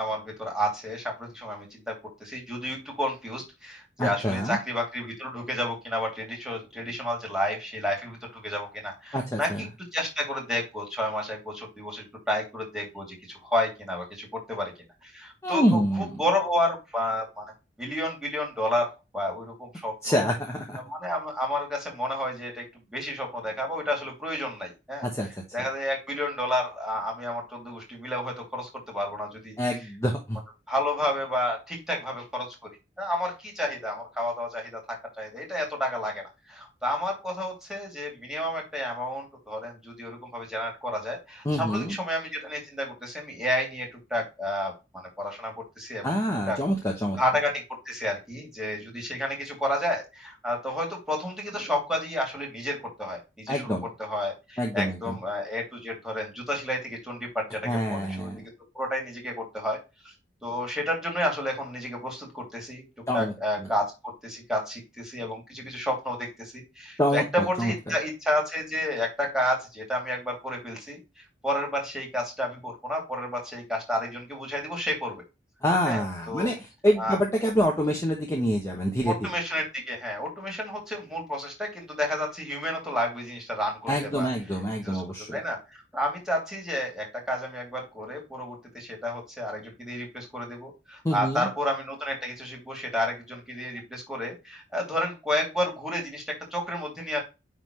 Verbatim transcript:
আমার ভেতর আছে। সাম্প্রতিক সময়ে আমি চিন্তা করতেছি। যদিও একটু কনফিউজড যে আচ্ছা। আসলে চাকরি-বাকরির ভিতরে ঢুকে যাবো কিনা বা ট্রেডিশ ট্র্যাডিশনাল যে লাইফ সেই লাইফ এর ভিতরে ঢুকে যাবো কিনা। আচ্ছা, আচ্ছা। নাকি একটু চেষ্টা করে দেখবো ছয় মাস, এক বছর, দুই বছর একটু ট্রাই করে দেখবো যে কিছু হয় কিনা বা কিছু করতে পারি কিনা। তো ও খুব হুম। বড় হওয়ার বা মানে বিলিয়ন, বিলিয়ন ডলার বা ঐরকম স্বপ্ন আচ্ছা। আ মানে আমা আমার কাছে মনে হয় যে এটা একটু বেশি স্বপ্ন দেখা বা ওইটা আসলে প্রয়োজন নাই। হ্যাঁ? আচ্ছা, আচ্ছা, আচ্ছা। দেখা যায় এক বিলিয়ন ডলার আ আমি আমার চৌদ্দ গোষ্ঠী মিলাও হয়তো খরচ করতে পারব না যদি একদম। মানে ভালোভাবে বা ঠিকঠাক ভাবে খরচ করি। আ আমার কি চাহিদা? আমার খাওয়া-দাওয়া চাহিদা, থাকার চাহিদা এটা এত টাকা লাগে না। তো আমার কথা হচ্ছে যে মিনিমাম একটা অ্যামাউন্ট ধরেন যদি ওরকমভাবে জেনারেট করা যায়। হু, সাম্প্রতিক হু। সময়ে আমি যেটা নিয়ে চিন্তা করতেছি আমি এআই নিয়ে টুকটাক আ মানে পড়াশোনা করতেছি আ এবং টুকটাক চমৎকার, চমৎকার। ঘাটাঘাটি করতেছি আরকি যে যদি সেখানে কিছু করা যায় আ তো হয়তো প্রথম দিকে তো সব কাজই আসলে নিজের করতে হয়। নিজে শুরু একদম। করতে হয়। একদম, একদম একদম। আ এ টু জেড ধরেন জুতা সেলাই থেকে চন্ডীপাঠ যেটাকে বলে শুরুর দিকে হ্যাঁ। তো পুরোটাই নিজেকে করতে হয়। তো সেটার জন্যই আসলে এখন নিজেকে প্রস্তুত করতেছি। টুকটাক অ্যা চমৎকার। কাজ করতেছি, কাজ শিখতেছি এবং কিছু, কিছু স্বপ্নও দেখতেছি। তো একটা চমৎকার, পর্যায়ে ইচ্ছা চমৎকার। ইচ্ছা আছে যে একটা কাজ যেটা আমি একবার করে ফেলছি, পরের বার সেই কাজটা আমি করব না। পরের বার সেই কাজটা আরেকজনকে বুঝাই দিব সে করবে। আ হ্যাঁ? তো মানে এই আ ব্যাপারটাকে আপনি অটোমেশন এর দিকে নিয়ে যাবেন ধীরে, ধীরে। অটোমেশন এর দিকে হ্যাঁ, অটোমেশন হচ্ছে মূল প্রসেসটা কিন্তু দেখা যাচ্ছে হিউম্যান ও তো লাগবে জিনিসটা রান করতে একদম, বা একদম, একদম এক্সিকিউট করতে, তাই অবশ্যই। না? আমি চাচ্ছি যে একটা কাজ আমি একবার করে পরবর্তীতে সেটা হচ্ছে আরেকজনকে দিয়ে রিপ্লেস করে দেব। হু, আর হু। তারপর আমি নতুন একটা কিছু শিখবো সেটা আরেকজনকে দিয়ে রিপ্লেস করে আ ধরেন কয়েকবার ঘুরে জিনিসটা একটা চক্রের মধ্যে নিয়ে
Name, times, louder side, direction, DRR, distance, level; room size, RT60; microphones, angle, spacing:
voice 1, 0.0-14.7 15.0-17.4 17.8-20.3 20.8-22.6 22.9-25.1 25.5-29.6 30.7-32.5 33.0-36.2 36.5-46.1 46.5-46.6 47.2-58.3 58.7-59.8 60.0-60.1 60.4-62.8 63.1-75.2 75.9-76.5 77.0-77.2 79.1-84.3 84.8-85.0 85.3-97.2, left 1 dB, 5° right, 0 dB, 2.8 m, -31 dB
voice 2, 4.0-4.6 9.1-9.6 15.4-16.1 20.0-20.8 25.0-25.3 29.6-30.4 41.4-42.0 46.0-47.2 53.5-53.9 54.6-55.1 57.6-58.4 63.1-63.3 67.0-67.2 67.6-67.9 75.6-79.1 83.9-85.4 91.0-91.5, equal, 15° left, 1 dB, 1.0 m, -26 dB
9.8 x 3.8 x 3.2 m, 0.27 s
head